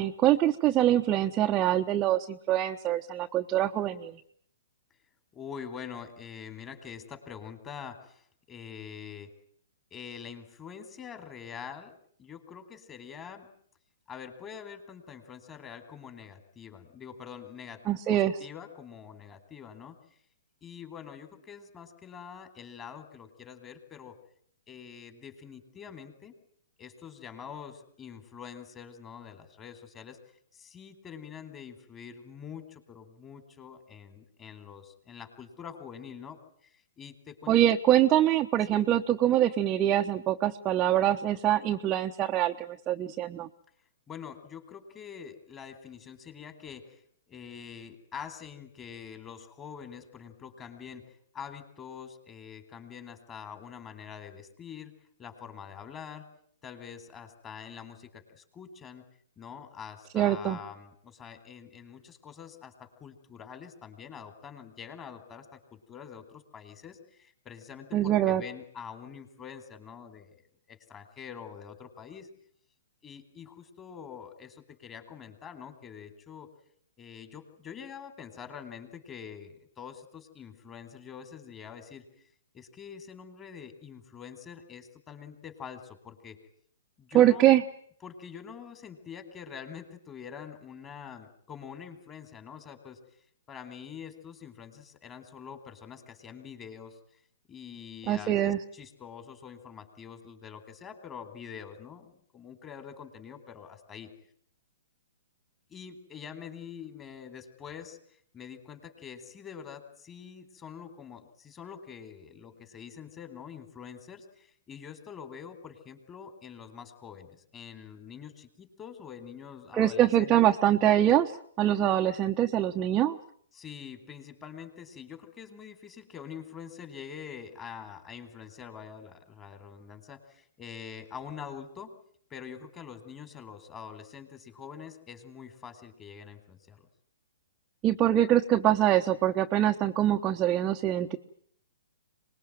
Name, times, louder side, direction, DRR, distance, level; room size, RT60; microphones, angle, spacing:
voice 1, 0.0-4.1 17.9-18.3 37.5-43.5 60.1-60.6 67.9-68.4 87.1-87.6 98.1-98.6 119.7-121.3 121.6-123.2 137.8-141.2, right 12 dB, 25° right, 2 dB, 1.1 m, -24 dB
voice 2, 5.3-9.3 9.9-11.9 12.2-13.5 14.1-17.8 18.1-20.0 20.6-24.2 24.7-26.3 26.8-30.2 30.5-37.5 38.7-38.8 44.1-47.0 47.3-54.9 55.2-56.2 56.6-59.0 59.4-70.4 70.7-72.3 73.0-76.5 77.0-82.0 82.5-86.4 87.0-87.5 88.0-93.0 93.5-97.0 97.5-104.1 105.7-120.5 123.5-131.9 132.3-136.9, left 7 dB, 20° left, 8 dB, 4.4 m, -45 dB
25.0 x 20.5 x 9.1 m, 0.63 s
hypercardioid pair, 130°, 0 cm